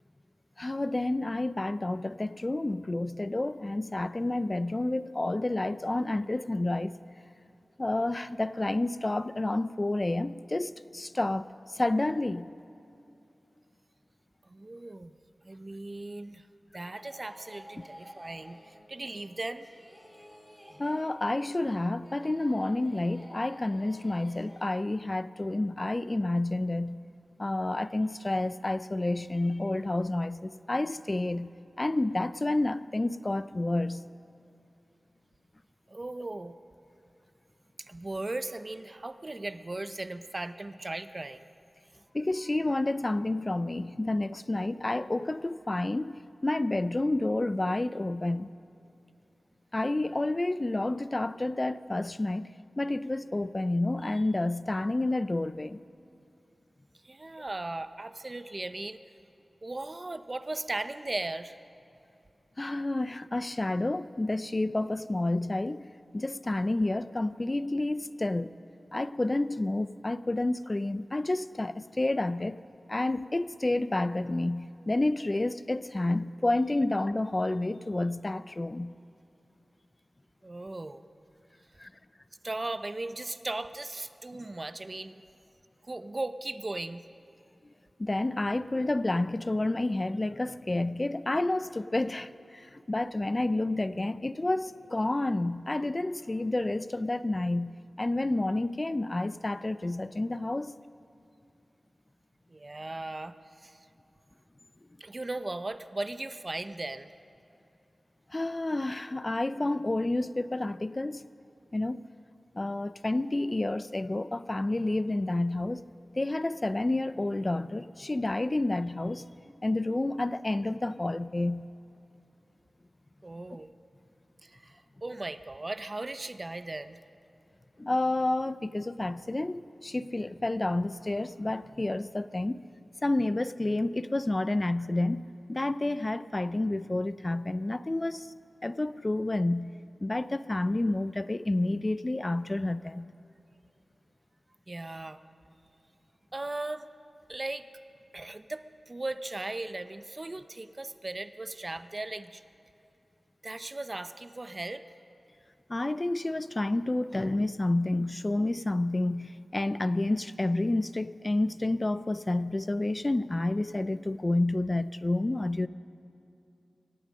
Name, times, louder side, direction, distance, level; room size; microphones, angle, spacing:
voice 1, 0.6-7.0 7.8-12.5 20.8-27.0 27.4-31.5 31.8-34.0 42.1-48.5 49.7-55.8 62.6-68.6 68.9-72.6 72.9-78.9 81.8-81.9 88.0-100.8 108.3-111.3 111.7-112.1 112.6-115.8 116.2-119.3 119.6-121.7 127.8-132.7 133.0-138.3 138.6-139.7 140.0-143.1 155.7-165.7, left 2 dB, 30° left, 0.4 m, -29 dB
voice 2, 14.5-15.1 15.4-16.5 16.7-19.7 35.9-36.6 37.8-41.5 41.9-42.0 57.0-59.0 59.6-61.6 80.4-81.0 82.4-85.2 85.8-87.0 102.5-103.9 105.0-107.1 123.2-123.7 124.4-127.0 144.7-145.2 146.3-146.9 147.3-147.7 148.1-152.4 153.4-154.8, right 2 dB, 35° right, 0.6 m, -37 dB
sound 1, 16.8-24.7, equal, 15° left, 2.9 m, -52 dB
24.0 x 9.0 x 6.2 m
wide cardioid pair, 70°, 0 cm